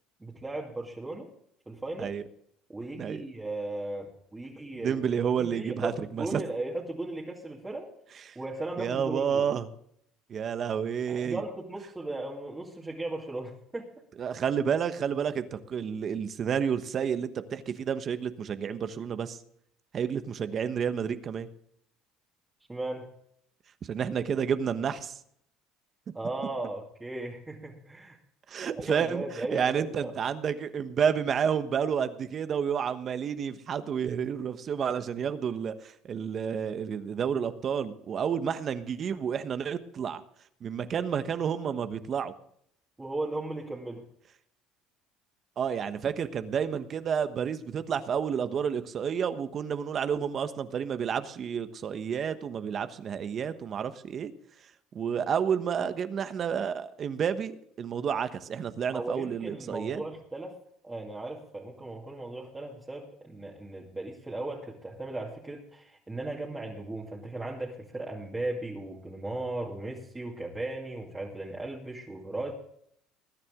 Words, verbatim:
بتلاعب برشلونة في الفاينل، ايوه ايوه، ويجي آه ويجي ديمبلي هو اللي ديمبلي يجيب يحط هاتريك جون مثلا. يحط جون اللي يكسب الفرق، ويا سلام ناخد الدوري الانجليزي. يابا، يا لهوي. ضغطة نص نص مشجعي برشلونة. خلي بالك خلي بالك انت، ال- السيناريو السيء اللي انت بتحكي فيه ده مش هيجلط مشجعين برشلونة بس، هيجلط مشجعين ريال مدريد كمان. اشمعنى؟ عشان احنا كده جبنا النحس. اه اوكي. ايوه فاهم؟ بجد، ايوه يعني انت بجد انت اه. عندك امبابي معاهم بقاله قد كده، ويقعوا عمالين يفحطوا ويهريروا نفسهم علشان ياخدوا ال- ال- دوري الابطال، واول ما احنا نجيب واحنا نطلع من مكان ما كانوا هم ما بيطلعوا. وهو اللي هم اللي كملوا. اه يعني فاكر كان دايما كده باريس بتطلع في اول الادوار الاقصائيه، وكنا بنقول عليهم هم اصلا فريق ما بيلعبش اقصائيات وما بيلعبش نهائيات وما اعرفش ايه. واول ما جبنا احنا امبابي الموضوع عكس، احنا طلعنا في هو اول يمكن الموضوع الاقصائيات. اختلف. انا عارف ممكن يكون الموضوع اختلف بسبب ان ان باريس في الاول كانت تعتمد على فكره ان انا اجمع النجوم، فانت كان عندك في الفرقه مبابي ونيمار وميسي وكافاني ومش عارف داني الفيش وفيرات.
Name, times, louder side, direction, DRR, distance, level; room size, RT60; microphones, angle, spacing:
voice 1, 0.2-1.3 1.7-2.1 2.7-5.0 5.4-7.9 8.4-9.5 11.1-13.9 22.7-23.1 26.1-28.2 28.8-30.1 43.0-44.1 58.9-60.6 60.8-72.5, right 2 dB, 15° right, -3 dB, 2.5 m, -36 dB
voice 2, 4.8-6.4 8.3-8.4 8.8-9.7 10.3-11.4 14.2-19.4 19.9-21.5 23.9-25.2 28.5-29.2 29.5-40.2 40.6-42.3 45.6-54.3 54.9-60.0, right 7 dB, 45° right, 10 dB, 1.2 m, -30 dB
20.5 x 9.9 x 3.7 m, 0.68 s
supercardioid pair, 90°, 0 cm